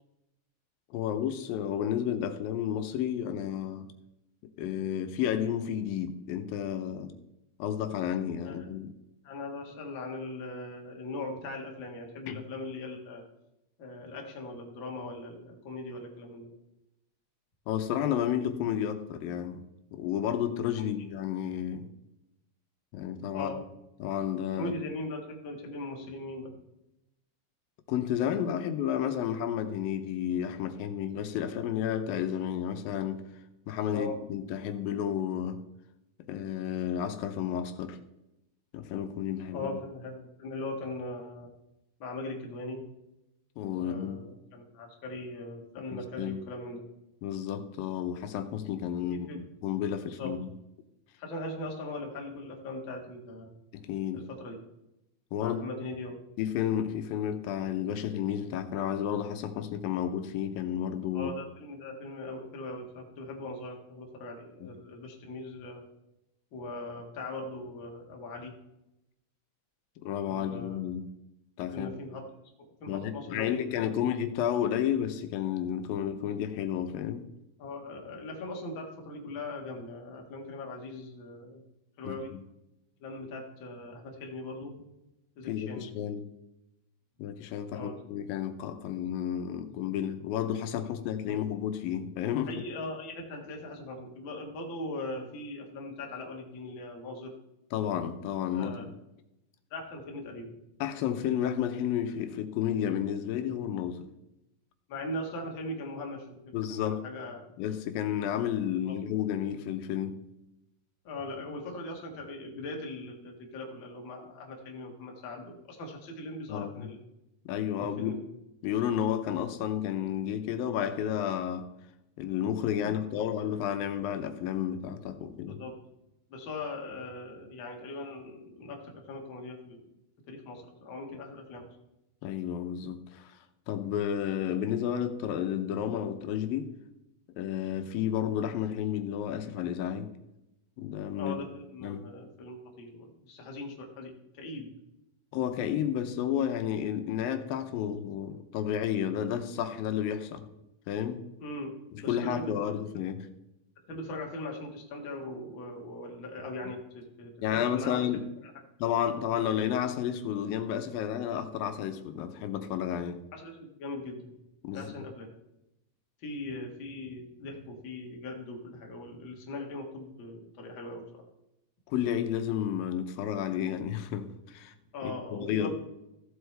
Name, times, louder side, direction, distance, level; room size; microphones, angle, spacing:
voice 1, 0.9-3.9 4.6-7.1 7.6-8.9 12.3-12.4 17.7-19.6 19.9-21.9 22.9-23.6 24.0-24.8 27.9-33.2 33.7-35.6 36.3-38.0 38.7-39.8 43.6-44.3 45.9-46.4 47.2-50.5 53.7-54.3 55.3-55.6 56.4-61.3 64.6-64.7 70.0-71.1 71.6-71.9 72.9-77.3 82.1-82.4 85.5-86.3 87.2-92.6 97.7-98.9 100.8-104.0 106.5-107.0 107.6-110.2 116.5-116.9 117.5-118.2 118.6-121.7 122.2-125.6 132.2-133.4 133.7-136.7 137.4-140.1 140.8-141.4 141.8-142.1 145.3-150.5 150.9-151.2 152.1-153.3 157.4-158.2 158.8-163.2 164.6-164.9 171.9-174.7 175.3-175.7, left 10 dB, 85° left, 2.5 m, -31 dB
voice 2, 9.2-13.2 13.8-16.5 20.8-20.9 23.3-23.6 24.6-26.6 33.9-34.2 39.5-41.5 42.0-42.8 43.6-46.9 49.1-49.4 50.1-50.3 51.2-53.5 54.1-54.6 55.4-56.2 61.1-65.9 66.5-68.6 70.3-70.8 71.7-72.3 72.6-74.0 77.6-81.6 82.0-82.4 83.0-84.8 85.4-85.9 87.7-88.0 91.3-91.4 92.5-97.4 98.5-98.9 99.7-100.6 104.9-107.4 108.9-109.0 111.0-117.1 117.7-118.2 122.8-123.0 125.5-125.8 126.3-129.9 130.3-131.7 141.2-144.7 151.4-152.7 153.9-158.1 163.3-164.4 164.7-165.3 166.2-171.2 174.9-175.7, left 2 dB, 45° left, 1.9 m, -40 dB
15.0 x 8.0 x 3.3 m
omnidirectional pair, 4.0 m